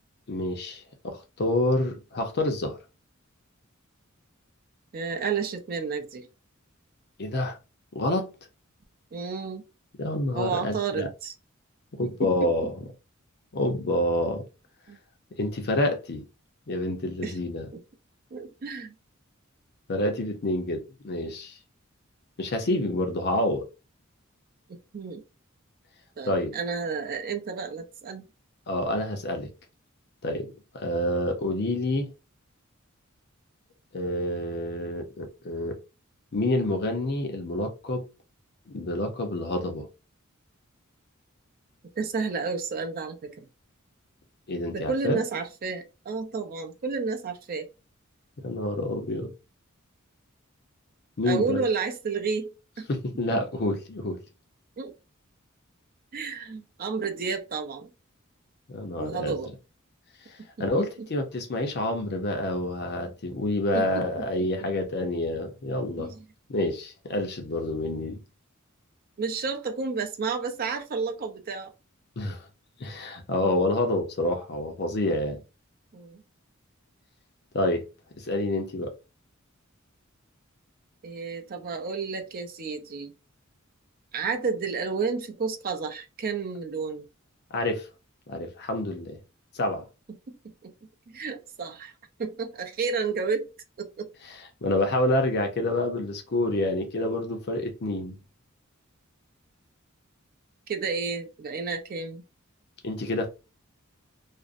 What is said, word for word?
ماشي، اختار هختار الزهر. آه، قلشت منك دي. ايه ده؟ غلط. مم. يا هو نهار ازرق. عطارد. اوبا. اوبا. انتي فرقتي يا بنت اللذينة. فرقتي باتنين كده. ماشي، مش هسيبك برضه، هعوض. طيب طيب. انا، انت بقى اللي تسأل. اه انا هسألك. طيب آه قوليلي. آه آه آه، مين المغني الملقب بلقب الهضبة؟ ده سهل قوي السؤال ده على فكرة. ايه ده، ده انتي كل عارفاه؟ الناس عارفاه، اه طبعا كل الناس عارفاه. يا نهار ابيض. مين اقول طيب؟ ولا عايز تلغيه؟ لا، قولي قولي. عمرو دياب طبعا. يا نهار الهضبة. ازرق. انا قلت انتي ما بتسمعيش عمرو بقى، وهتقولي بقى اي حاجة تانية. يلا. ماشي، قلشت برضو مني دي. مش شرط اكون بسمعه، بس عارفة اللقب بتاعه. اه هو الهضبة بصراحة هو فظيع يعني. طيب اسأليني انتي بقى. إيه، طب اقول لك يا سيدي، عدد الالوان في قوس قزح كم لون؟ عارف. عارف الحمد لله، سبعة. صح. اخيرا جاوبت. ما انا بحاول ارجع كده بقى بالسكور، يعني كده برضو فرق اتنين. كده ايه بقينا كام؟ انت كده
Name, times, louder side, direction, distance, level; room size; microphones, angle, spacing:
voice 1, 0.3-2.8 7.2-7.6 7.9-8.3 10.0-11.1 11.9-12.8 13.5-14.4 15.4-16.2 16.7-17.7 19.9-21.6 22.4-23.7 26.2-26.5 28.7-29.5 30.2-30.5 30.7-32.1 33.9-35.8 36.3-38.0 38.7-39.9 44.5-45.2 48.4-49.3 51.2-51.7 52.9-54.2 58.7-59.4 60.6-66.1 66.5-68.2 72.2-72.4 72.8-75.4 77.5-77.8 78.2-78.9 87.5-87.9 88.3-89.2 89.5-89.8 94.6-98.2 102.8-103.3, left 1 dB, 50° left, 0.6 m, -28 dB
voice 2, 4.9-6.3 9.1-9.6 10.3-11.3 12.0-12.5 14.9-15.0 17.2-17.4 18.3-18.9 24.7-25.2 26.2-28.2 42.0-43.5 44.7-47.7 51.2-52.9 53.3-53.4 54.8-54.9 56.1-57.9 59.0-59.5 60.8-61.1 63.7-64.3 66.0-66.2 69.2-71.7 75.9-76.2 81.0-83.1 84.1-87.1 90.3-90.4 90.6-90.7 91.1-91.9 92.2-93.5 93.8-94.1 100.7-102.2, right 5 dB, 45° right, 0.5 m, -31 dB
2.5 x 2.0 x 2.4 m
head